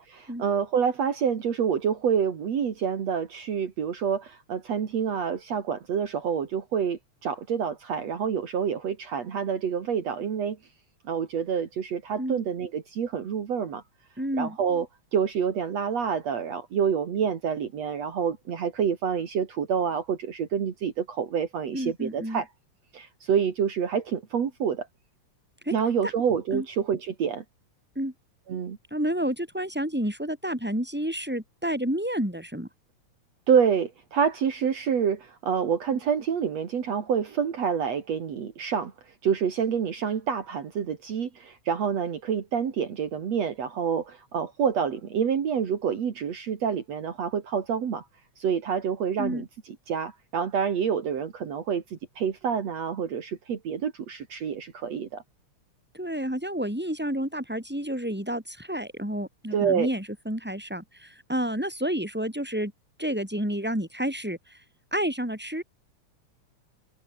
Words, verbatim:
嗯。呃，后来发现就是我就会无意间地去比如说，呃，餐厅啊，下馆子的时候，我就会找这道菜，然后有时候也会馋它的这个味道。因为，呃，我觉得就是它炖嗯。的那个鸡很入味儿嘛，然嗯。后又是有点辣辣的，然后又有面在里面，然后你还可以放一些土豆啊，或者是根据自己的口味放一些嗯嗯嗯。别的菜，所以就是还挺丰富的。诶，然后有大时候我就嗯。去会去点。嗯。嗯。啊，没有，我就突然想起你说的大盘鸡是带着面的是吗？对，它其实是呃，我看餐厅里面经常会分开来给你上，就是先给你上一大盘子的鸡，然后呢，你可以单点这个面，然后，呃，和到里面。因为面如果一直是在里面的话会泡糟嘛，所以它就会让你嗯。自己加，然后当然也有的人可能会自己配饭啊，或者是配别的主食吃也是可以的。对，好像我印象中大盘儿鸡就是一道菜，然后那可能对。面是分开上。嗯，那所以说就是这个经历让你开始爱上了吃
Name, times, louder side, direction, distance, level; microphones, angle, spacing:
voice 1, 0.0-10.6 11.1-13.8 14.4-14.9 15.1-22.5 22.9-24.9 25.7-27.4 28.5-28.8 33.5-38.9 39.2-48.0 48.4-49.5 49.9-55.2 59.5-59.9, right 7 dB, 60° right, 3.3 m, -27 dB
voice 2, 14.2-14.6 21.7-22.4 25.6-25.7 26.0-26.1 26.5-26.7 28.0-28.1 28.9-32.7 49.2-49.4 55.9-62.7 63.0-64.6 64.9-65.6, equal, 5° right, 7.8 m, -30 dB
omnidirectional pair, 3.3 m